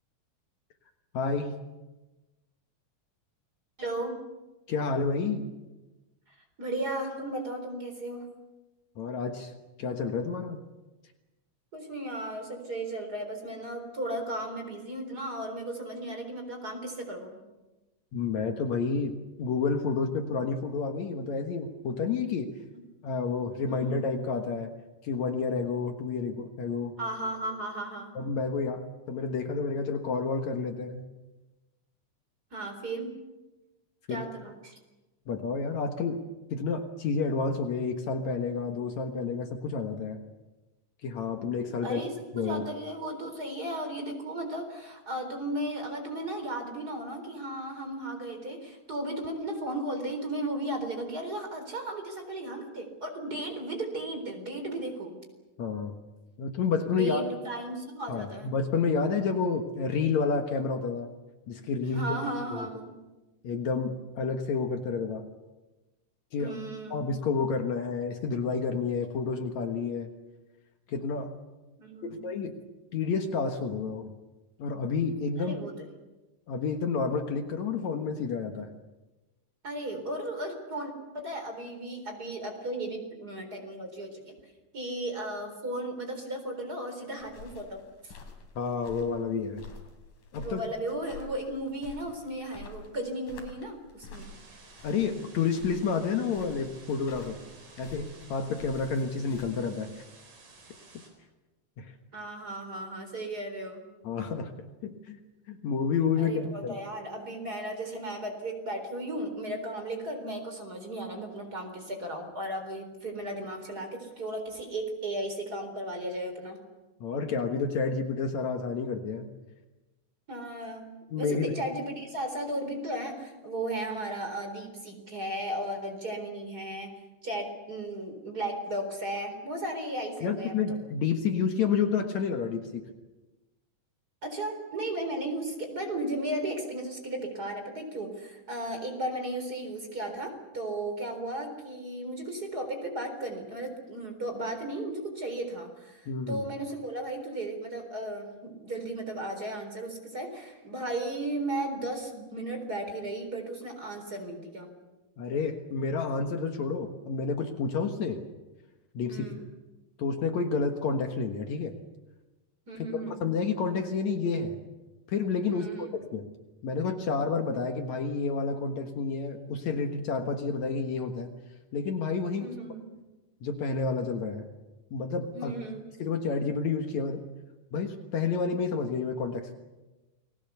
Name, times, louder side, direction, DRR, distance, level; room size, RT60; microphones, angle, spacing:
voice 1, 1.1-1.5 4.7-5.5 9.0-9.5 9.8-10.6 18.1-22.5 23.0-24.7 25.0-26.9 28.2-31.1 34.1-34.2 35.3-36.2 36.5-40.2 41.0-42.0 42.3-42.6 55.6-56.0 56.4-57.2 58.1-61.1 61.5-62.2 62.5-62.7 63.4-65.3 66.3-66.5 66.9-70.1 70.9-71.3 72.1-72.6 72.9-74.1 74.6-75.6 76.5-78.7 88.6-89.7 90.3-90.6 94.8-97.4 97.8-100.0 101.8-101.9 104.0-104.5 104.8-105.2 105.5-106.8 117.0-119.3 121.1-121.5 130.2-132.9 146.1-146.4 155.2-158.2 158.9-159.3 160.0-161.8 162.9-164.6 165.1-166.3 166.6-171.3 171.7-172.5 173.4-174.5 174.9-175.5 176.0-177.2 177.7-179.5, left 5 dB, 65° left, 5 dB, 2.6 m, -30 dB
voice 2, 3.8-4.2 6.6-8.3 11.7-17.4 23.7-24.1 27.0-28.1 32.5-33.2 34.1-34.8 41.8-55.2 56.9-58.5 61.9-63.0 66.4-67.0 71.8-72.2 75.4-75.7 79.6-84.2 84.7-88.1 90.4-94.3 102.1-103.8 106.2-116.6 120.3-120.9 121.1-126.9 127.2-130.5 134.2-154.7 159.1-159.4 162.7-163.1 165.5-165.9 172.4-172.8 175.3-175.9, right 1 dB, 30° right, 5 dB, 4.3 m, -35 dB
sound 1, 87.2-99.5, left 4 dB, 80° left, 4.8 m, -49 dB
sound 2, 94.1-101.1, right 3 dB, 75° right, 6.1 m, -53 dB
29.5 x 21.0 x 6.9 m, 1.1 s
omnidirectional pair, 3.7 m